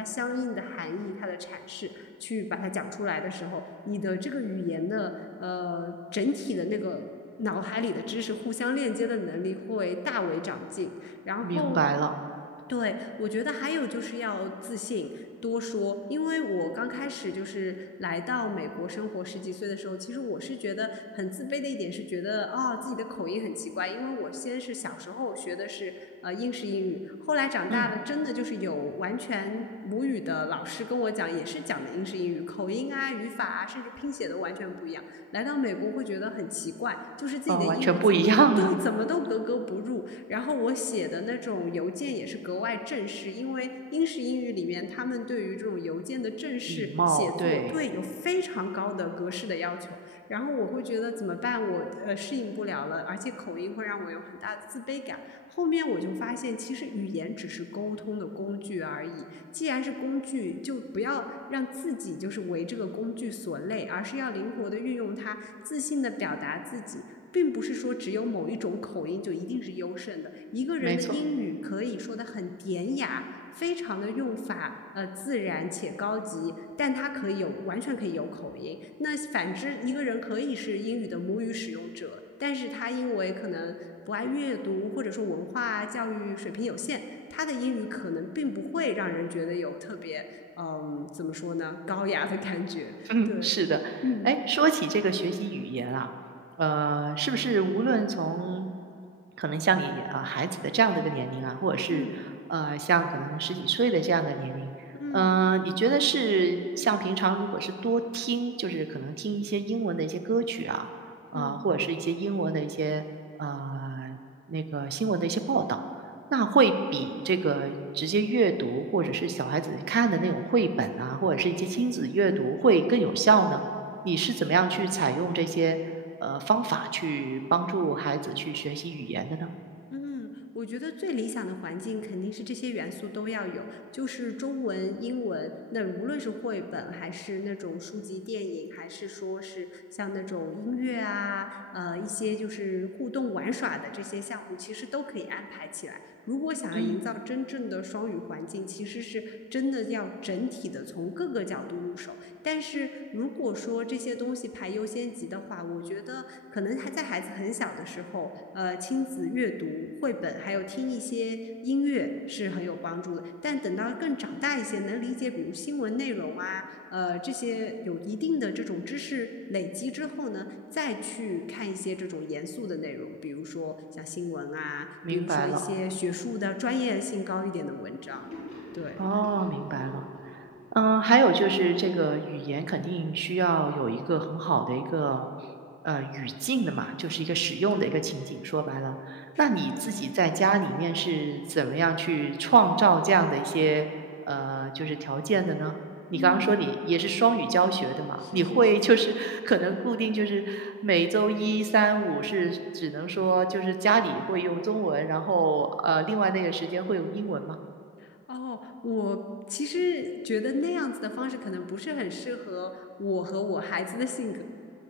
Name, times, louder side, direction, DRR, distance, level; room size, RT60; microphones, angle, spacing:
voice 1, 0.0-5.1 5.4-7.0 7.4-11.9 12.7-38.3 38.6-49.8 50.1-67.0 67.3-83.7 84.1-87.0 87.3-93.5 94.0-94.3 101.9-102.2 104.9-105.3 111.3-111.6 129.9-130.3 130.5-146.0 146.3-158.3 158.5-166.6 166.9-170.5 170.7-178.3 178.7-179.0 187.7-188.1 189.7-190.1 196.1-196.5 198.2-198.9 208.3-214.4, left 4 dB, 65° left, 10 dB, 0.4 m, -32 dB
voice 2, 11.4-12.1 27.7-27.9 37.5-38.7 46.7-47.7 70.8-71.0 93.1-96.1 96.6-98.7 99.4-102.1 102.5-104.7 105.1-110.9 111.3-113.0 113.4-114.2 114.5-115.9 116.3-123.6 124.0-125.8 126.2-129.5 146.7-147.0 175.0-175.6 179.0-180.0 180.3-180.4 180.7-185.3 185.8-193.9 194.3-195.7 196.1-207.6, right 4 dB, 60° right, 10 dB, 0.4 m, -26 dB
Gurgling / Sink (filling or washing), 178.1-182.6, left 1 dB, 40° left, 1.9 m, -45 dB
10.0 x 5.0 x 6.5 m, 2.5 s
head